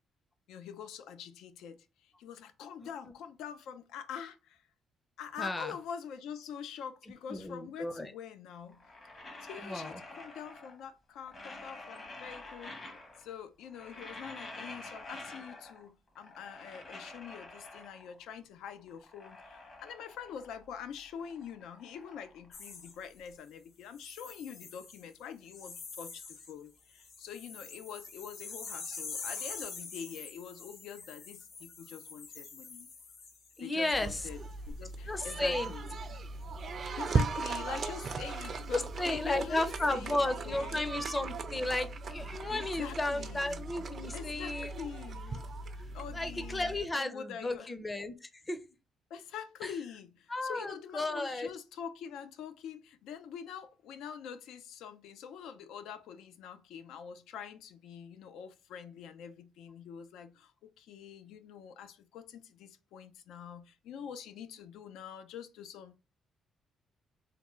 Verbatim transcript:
You know, he got so agitated. He was like, "Come down, come down from ah ah ah." ah." All Ah, of us were just so shocked because from oh where to God. where now? So he Wow. shouted, "Come down from that car, come down from the vehicle." So you know, he was not like, "Hey, so I'm asking you to um uh, uh, uh, show me your this thing, and you're trying to hide your phone." And then my friend was like, "Well, I'm showing you now." He even like increased the brightness and everything. "I'm showing you the document. Why do you want to touch the phone?" So you know, it was it was a whole hassle. At the end of the day, yeah, it was obvious that these people just wanted money. They just Yes. wanted they just Just saying. exactly exactly like just saying Just saying, like, how far saying boss, you find me something. Like, y- money can exactly can really be saying, exactly all like, he the clearly has what his are you document. exactly. So you know Oh the man was God. just talking and talking. Then we now we now noticed something. So one of the other police now came and was trying to be, you know, all friendly and everything. He was like, "Okay, you know, as we've gotten to this point now, you know what you need to do now? Just do some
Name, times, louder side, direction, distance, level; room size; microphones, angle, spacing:
voice 1, 0.5-4.7 5.2-8.8 9.4-12.7 13.2-32.9 33.6-34.4 34.7-36.0 37.0-40.8 42.5-43.6 44.1-45.4 45.9-47.7 49.1-66.0, left 8 dB, 85° left, 0.4 m, -45 dB
voice 2, 5.4-5.7 7.3-8.1 9.6-10.0 33.6-34.3 35.1-35.7 38.7-44.7 45.3-45.5 46.1-48.6 49.6-49.7 50.3-51.5, left 2 dB, 20° left, 0.5 m, -34 dB
sound 1, 8.7-10.9 11.2-13.4 13.6-15.9 16.2-18.2 18.7-20.7 21.0-23.2, left 2 dB, 40° left, 1.0 m, -48 dB
sound 2, 22.5-23.4 23.9-25.1 25.5-26.5 26.8-33.6 34.1-34.4, left 4 dB, 65° left, 1.1 m, -45 dB
sound 3, 33.9-46.8, right 4 dB, 50° right, 0.4 m, -38 dB
3.6 x 2.2 x 3.0 m
cardioid pair, 90°, 0 cm